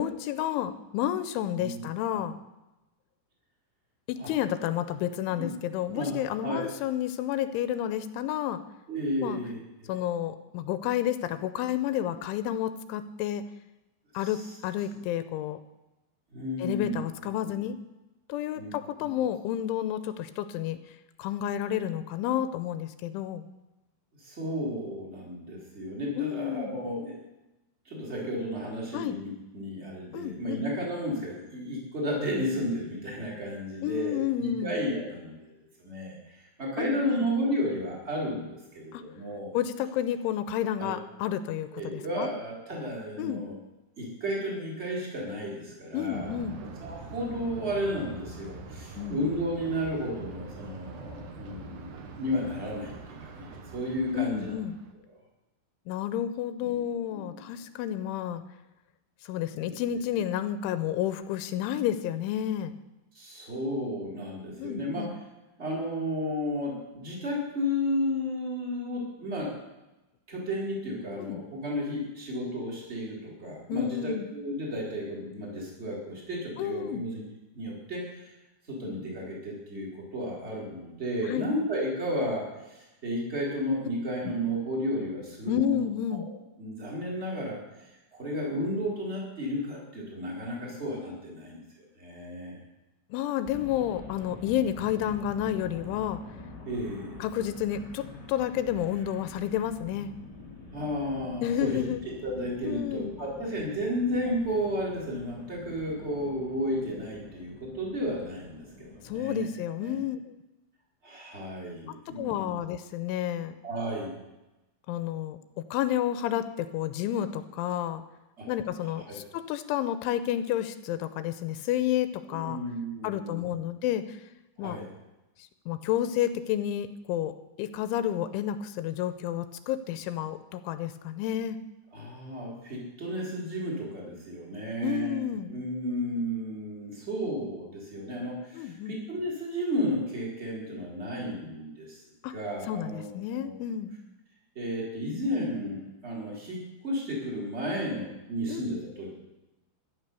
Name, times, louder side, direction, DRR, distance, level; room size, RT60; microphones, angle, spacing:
voice 1, 0.0-2.4 4.1-8.6 9.2-9.4 9.9-13.4 14.1-15.6 16.6-17.8 18.3-20.8 21.2-23.5 26.2-26.7 28.9-29.2 30.1-30.7 33.8-34.7 36.8-37.3 38.9-39.0 39.5-42.3 43.2-43.4 45.9-46.6 49.0-49.2 54.1-54.8 55.9-58.4 59.2-62.7 64.6-65.1 71.2-71.4 73.7-74.3 76.6-77.0 81.3-81.5 84.2-84.3 85.5-86.3 93.1-96.2 97.2-100.1 101.4-102.0 102.6-103.2 109.0-110.3 112.2-113.6 114.9-118.0 118.5-122.6 123.0-124.2 124.6-124.8 125.7-131.6 134.8-135.5 138.5-138.9 142.2-142.3 142.7-144.0 148.5-148.6, left 11 dB, 85° left, 11 dB, 3.1 m, -30 dB
voice 2, 8.9-10.0 14.2-14.5 14.9-15.0 16.3-17.0 17.4-17.6 18.5-18.7 19.0-19.1 24.2-27.2 27.9-35.5 35.8-39.6 40.8-40.9 41.7-43.6 44.0-46.3 46.8-54.5 57.1-57.4 59.6-60.0 63.1-65.1 65.6-69.5 70.3-77.2 77.5-78.3 78.7-85.8 86.1-86.3 86.6-91.6 92.0-92.6 96.6-97.2 100.7-109.5 109.8-110.0 111.0-112.5 113.6-114.1 118.4-118.5 122.3-123.4 124.6-124.9 131.9-135.2 135.5-142.0 142.3-143.6 144.5-149.1, equal, 15° right, -2 dB, 3.8 m, -33 dB
Thunder, 46.1-54.9, right 4 dB, 80° right, 1.7 m, -44 dB
sound 1, 93.4-109.5, left 3 dB, 20° left, 0.9 m, -46 dB
14.0 x 11.0 x 6.8 m, 0.99 s
omnidirectional pair, 5.5 m